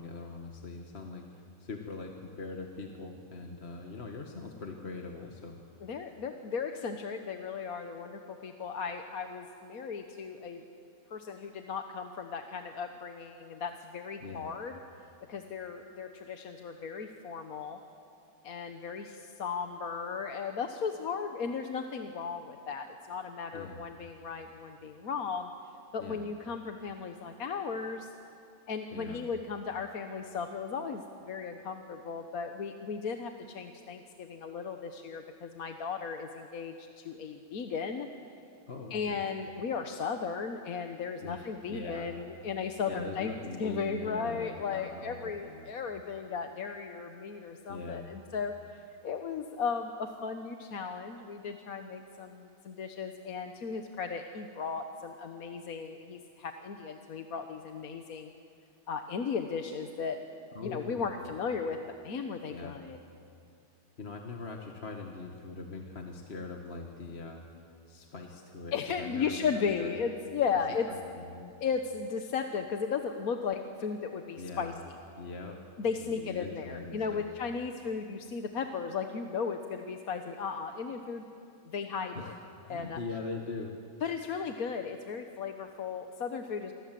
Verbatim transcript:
You know, honestly, you sound like super like creative people, and uh, you know, yours sounds pretty creative also. They're they're they're eccentric. They really are. They're wonderful people. I I was married to a person who did not come from that kind of upbringing, and that's very yeah. hard because their their traditions were very formal and very somber, and that's just hard. And there's nothing wrong with that. It's not a matter yeah. of one being right and one being wrong. But yeah. when you come from families like ours, and yeah. when he would come to our family stuff, it was always very uncomfortable. But we we did have to change Thanksgiving a little this year because my daughter is engaged to a vegan. Oh, and we are Southern, and there's nothing vegan yeah. in a Southern yeah, Thanksgiving, right? Like every everything got dairy or meat or something, yeah. and so it was um, a fun new challenge. We did try and make some some dishes, and to his credit, he brought some amazing. He's half Indian, so he brought these amazing uh, Indian dishes that you know we weren't familiar with, but man, were they yeah. good! You know, I've never actually tried Indian food. I've been kind of scared of like the. Uh, spice to it. You should be. It's yeah. It's it's deceptive because it doesn't look like food that would be yeah. spicy. Yeah. They sneak it in there. You know, with Chinese food, you see the peppers, like you know it's going to be spicy. Uh-uh. Indian food, they hide it. And, uh, yeah, they do. But it's really good. It's very flavorful. Southern food is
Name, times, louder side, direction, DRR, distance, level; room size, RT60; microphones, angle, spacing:
voice 1, 0.0-5.6 14.2-14.5 23.5-23.8 26.0-26.2 28.9-29.2 38.7-39.2 41.2-42.1 42.9-45.7 47.7-48.1 60.6-61.3 62.5-62.8 64.0-67.6 67.9-70.0 70.5-70.6 70.9-71.5 74.4-74.8 75.2-75.6 76.0-77.3 82.1-82.4 82.6-83.8, left 3 dB, 45° left, 2 dB, 1.8 m, -42 dB
voice 2, 5.8-10.6 11.1-14.8 15.3-17.8 18.4-25.5 25.9-28.1 28.7-38.1 38.9-43.3 43.6-58.3 58.9-60.2 60.6-61.8 62.0-63.0 68.7-70.9 71.6-74.7 75.8-81.2 81.6-82.3 82.7-83.0 84.0-86.7, left 6 dB, 70° left, 5 dB, 1.5 m, -36 dB
27.5 x 24.0 x 7.6 m, 2.5 s
omnidirectional pair, 1.6 m